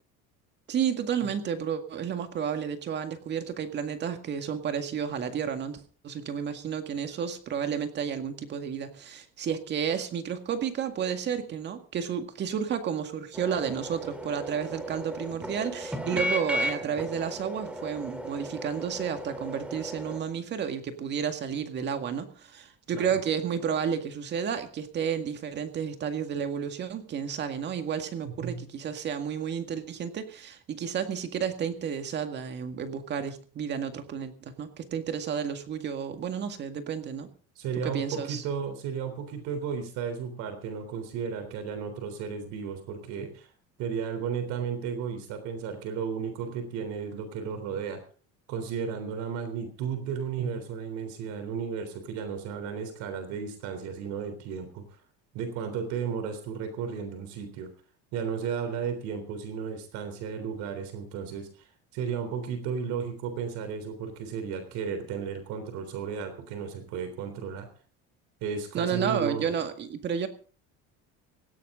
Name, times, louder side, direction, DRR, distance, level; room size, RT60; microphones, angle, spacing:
voice 1, 0.7-34.3 34.6-37.3 37.8-38.4 68.7-70.3, right 7 dB, 35° right, 7 dB, 2.0 m, -31 dB
sound 1, 13.3-20.2, equal, 5° right, 2.2 m, -35 dB
voice 2, 28.3-28.7 37.6-43.5 43.8-48.0 48.5-54.8 55.3-57.7 58.1-67.7 68.4-69.5, right 6 dB, 65° right, 8 dB, 3.6 m, -34 dB
18.0 x 16.0 x 3.8 m, 0.39 s
cardioid pair, 170°, 31 cm